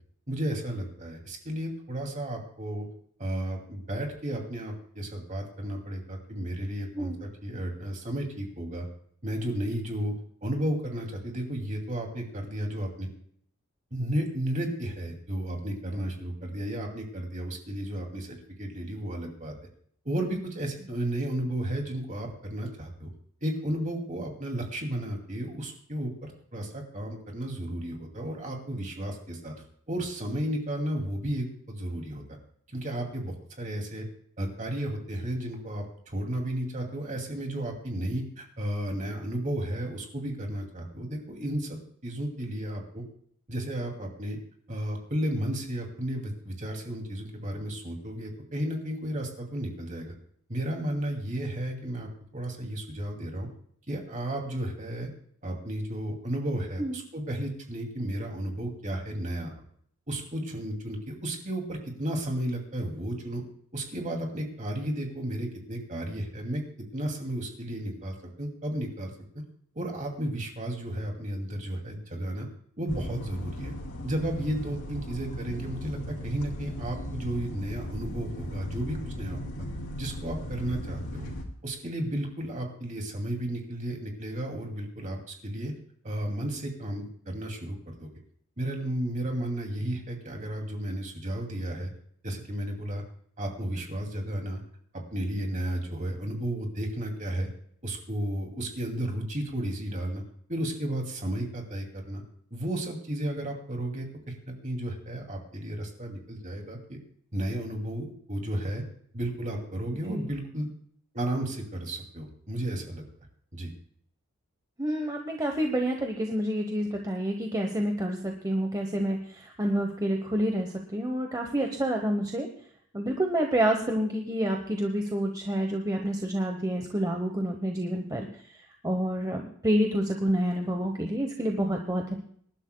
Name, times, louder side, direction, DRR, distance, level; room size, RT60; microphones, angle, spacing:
voice 1, 0.3-2.9 3.2-8.9 9.2-10.1 10.4-13.1 13.9-19.5 20.0-23.1 23.4-29.5 29.9-32.2 32.7-34.1 34.4-43.0 43.5-44.4 44.7-50.1 50.5-53.5 53.9-55.1 55.4-59.5 60.1-63.4 63.7-69.3 69.7-72.5 72.8-73.7 74.0-79.4 80.0-81.3 81.6-85.7 86.0-88.1 88.6-91.9 92.2-93.0 93.4-94.6 94.9-97.5 97.8-100.2 100.5-102.2 102.5-107.0 107.3-108.8 109.1-110.7 111.1-113.0 113.5-113.7, right 1 dB, 35° right, 2 dB, 2.5 m, -33 dB
sound 1, 72.9-81.4, equal, 90° left, 3.0 m, -37 dB
voice 2, 114.8-122.5 122.9-128.3 128.8-132.2, right 1 dB, 15° right, 2 dB, 1.0 m, -28 dB
25.5 x 11.5 x 2.2 m, 0.62 s
head